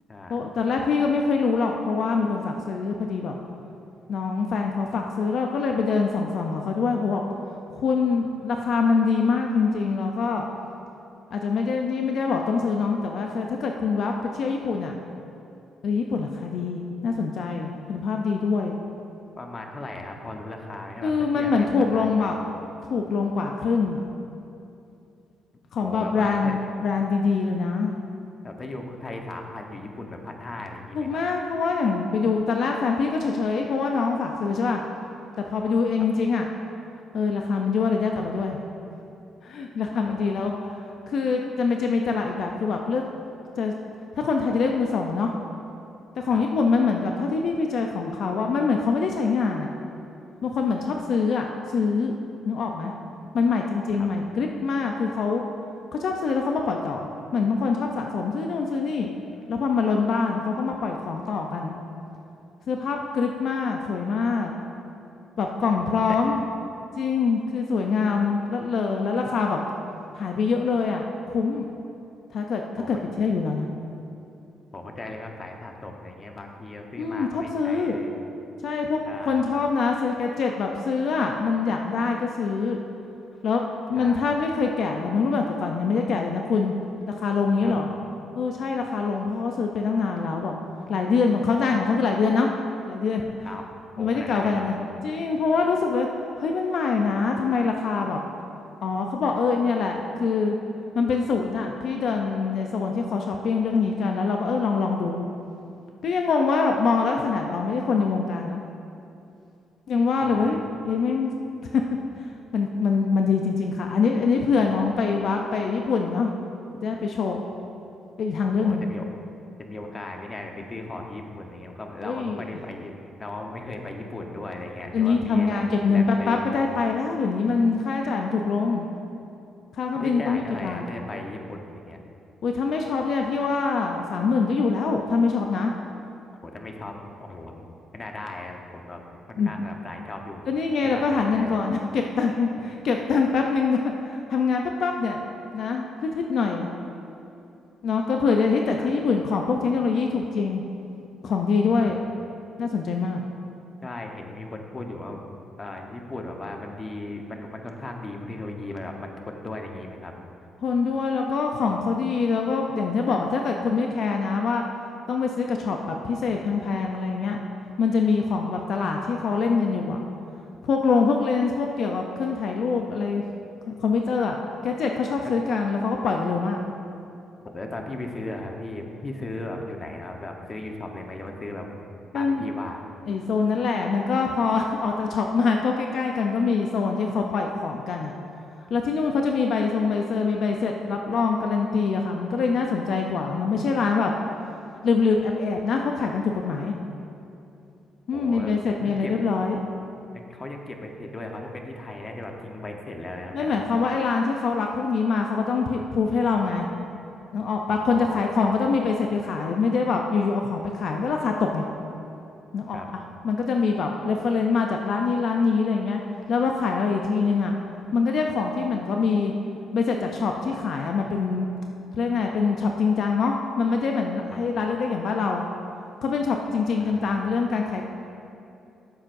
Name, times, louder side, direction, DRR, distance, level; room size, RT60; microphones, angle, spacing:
voice 1, 0.3-3.4 4.1-7.2 7.7-10.4 11.3-15.0 15.8-18.8 21.0-22.4 22.8-24.0 25.7-27.9 30.9-34.8 35.4-36.5 37.1-38.6 39.4-40.8 41.1-43.0 43.6-43.7 44.1-45.3 46.2-49.7 50.4-51.5 51.7-52.1 52.5-52.9 53.3-55.4 55.9-59.1 59.5-61.8 62.7-64.5 65.4-66.4 67.0-69.6 70.1-71.7 72.3-72.6 72.9-73.7 77.0-78.0 78.6-79.0 79.3-82.8 83.4-86.7 87.1-87.9 88.3-90.5 90.9-92.5 92.9-93.2 94.0-94.8 95.0-96.1 96.4-98.2 98.8-100.6 100.9-105.2 106.0-108.6 109.9-110.6 110.9-111.3 111.7-111.8 112.5-116.3 116.7-117.4 118.2-118.8 122.0-122.4 124.9-128.9 129.8-130.9 132.4-135.7 139.4-139.5 140.5-145.2 145.5-146.7 147.8-150.6 151.2-152.0 152.6-153.2 160.6-164.6 165.1-167.4 167.8-170.0 170.6-173.2 173.7-174.4 174.6-176.6 182.1-182.4 183.1-188.1 188.7-194.1 194.8-196.7 198.1-199.6 203.3-206.7 207.3-211.6 212.5-212.8 213.2-216.0 216.3-217.6 217.9-219.3 219.7-221.5 221.9-225.4 226.0-227.8, left 4 dB, 65° left, 2 dB, 0.5 m, -24 dB
voice 2, 19.4-22.4 25.8-26.5 28.4-31.2 40.1-40.3 46.3-46.4 54.0-54.1 65.8-65.9 72.8-72.9 74.7-78.1 79.0-79.6 84.0-84.3 87.6-87.7 93.4-93.6 94.0-94.8 110.2-110.6 118.4-119.0 119.6-122.9 123.2-125.6 125.9-126.6 129.9-132.0 136.4-137.6 137.9-139.0 139.3-140.5 140.8-141.5 148.8-148.9 151.8-151.9 153.8-155.3 155.6-160.1 160.4-160.5 175.2-175.3 177.4-181.7 182.1-183.2 198.1-198.5 198.8-199.1 200.1-203.5 207.7-208.2 212.7-212.9 224.3-224.4 226.8-227.0, left 2 dB, 30° left, 3 dB, 1.0 m, -37 dB
13.5 x 7.3 x 2.6 m, 2.7 s
cardioid pair, 90°, 0 cm